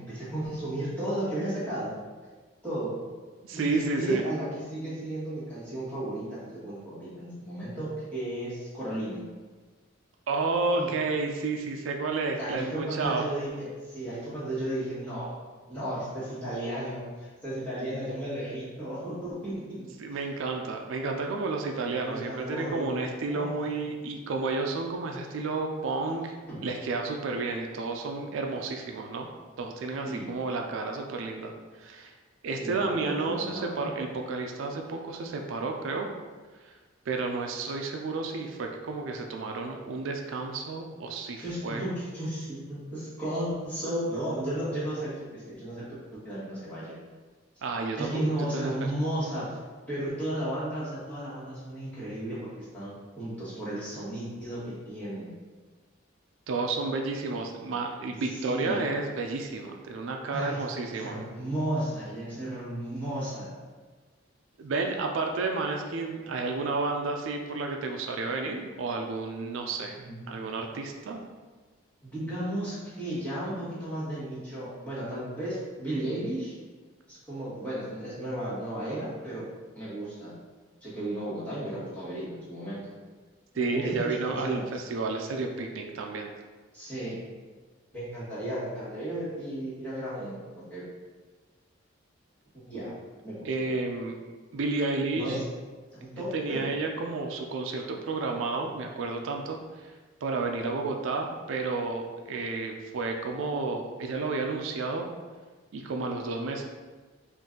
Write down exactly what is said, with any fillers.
Empieza a consumir todo lo que había sacado, todo. Sí, Y sí, sí, sí. aunque sigue siendo mi canción favorita, mi segunda favorita en este momento, es Coralina. Ok, sí, sí, sé cuál es, la he Ahí fue cuando yo escuchado. dije, sí, ahí fue cuando yo dije, no, no, esto es italiano, esto es italiano, yo me derrito. Sí, me encanta, me encanta como los italianos, Me siempre tienen como un encantó. estilo muy, y como ellos son como ese estilo punk, les queda súper bien y todos son hermosísimos, ¿no? Todos tienen así Sí, como la cara súper linda. Este sí, Damiano se separó, el vocalista hace poco se separó, creo, pero no estoy seguro si fue que como que se tomaron un descanso o si yo espero fue... que haya sido un descanso. No, yo no, yo no acepto, Cristian, yo no acepto que Dani no se vaya. Ah, yo Él tiene tampoco, una yo voz también espero. hermosa, pero toda la banda, o sea, toda la banda suena increíble porque están juntos por el sonido que tienen. Todos son bellísimos. Ma- y Sí, Victoria es bellísima, tiene una cara ay, es hermosísima. hermosa, ella es hermosa. Ven, aparte de Maneskin, ¿hay alguna banda así por la que te gustaría venir? ¿O algún, no sé, algún artista? Digamos que ya un poquito más de nicho, bueno, tal vez Billie Eilish, es como, bueno, es, es nueva, nueva era, pero me gusta. Sé que vino a Bogotá y me hubiera gustado ver en su momento. Me Sí, ella gustan sus vino al canciones. festival Stereo Picnic también. Sí, me encantaría, me encantaría ir a ver, ir, ir a ver a una, porque ya, me gusta. Em, Billie No es Eilish eh, tanto, tenía pero ella como su concierto programado, me acuerdo tanto, para venir a Bogotá, pero eh, fue como ella lo había anunciado y como a los dos meses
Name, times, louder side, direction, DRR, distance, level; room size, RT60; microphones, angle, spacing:
voice 1, 0.0-1.9 2.6-2.9 3.5-9.2 10.8-10.9 12.4-15.3 15.7-19.9 21.9-23.0 23.3-23.6 26.5-26.6 30.0-30.3 32.6-34.0 41.4-45.8 46.1-46.9 48.0-49.6 49.9-55.3 58.5-58.8 60.3-60.6 60.9-63.5 70.0-70.3 72.0-76.6 77.1-79.5 79.7-80.3 80.8-82.8 83.5-84.6 86.7-87.2 87.9-90.8 92.5-92.9 93.2-93.5 95.1-95.4 95.9-96.6, right 1 dB, 5° left, -11 dB, 1.4 m, -34 dB
voice 2, 3.4-4.2 10.3-13.2 20.0-26.3 26.6-29.3 29.6-32.1 32.4-36.1 36.6-36.7 37.1-41.8 47.6-48.2 48.5-48.7 56.5-61.2 64.6-70.0 70.3-71.2 83.6-86.3 93.4-94.2 94.5-95.4 96.3-99.9 100.2-105.1 105.7-106.6, right 3 dB, 75° right, 3 dB, 0.4 m, -31 dB
3.9 x 2.5 x 3.7 m, 1.4 s
head